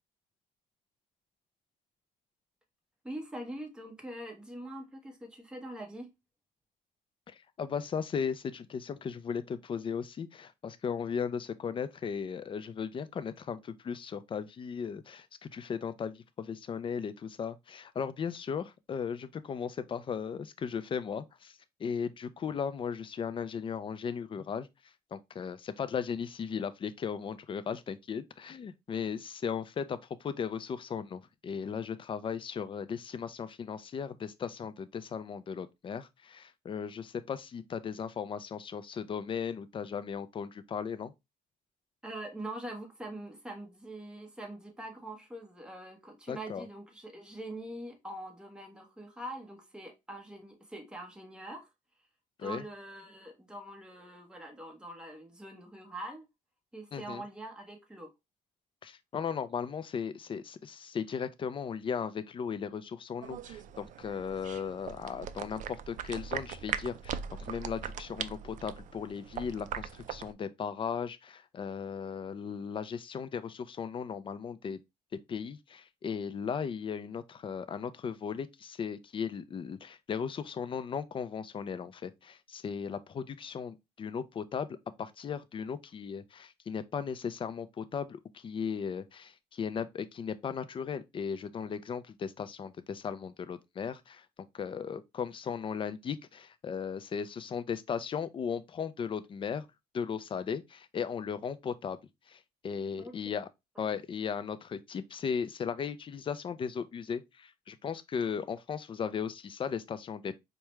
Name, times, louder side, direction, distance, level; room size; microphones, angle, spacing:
voice 1, 3.0-6.1 42.0-51.7 52.4-56.3 56.7-58.1 103.0-103.2, right 1 dB, 5° right, 1.0 m, -43 dB
voice 2, 7.3-21.5 21.8-24.7 25.1-41.1 46.3-46.7 52.4-52.6 56.9-57.2 58.8-74.8 75.3-94.3 94.5-99.7 99.9-102.0 102.3-103.5 103.8-110.4, left 6 dB, 30° left, 0.4 m, -37 dB
sound 1, 63.2-70.3, right 9 dB, 50° right, 0.4 m, -40 dB
4.7 x 2.2 x 3.0 m
cardioid pair, 110°, 17 cm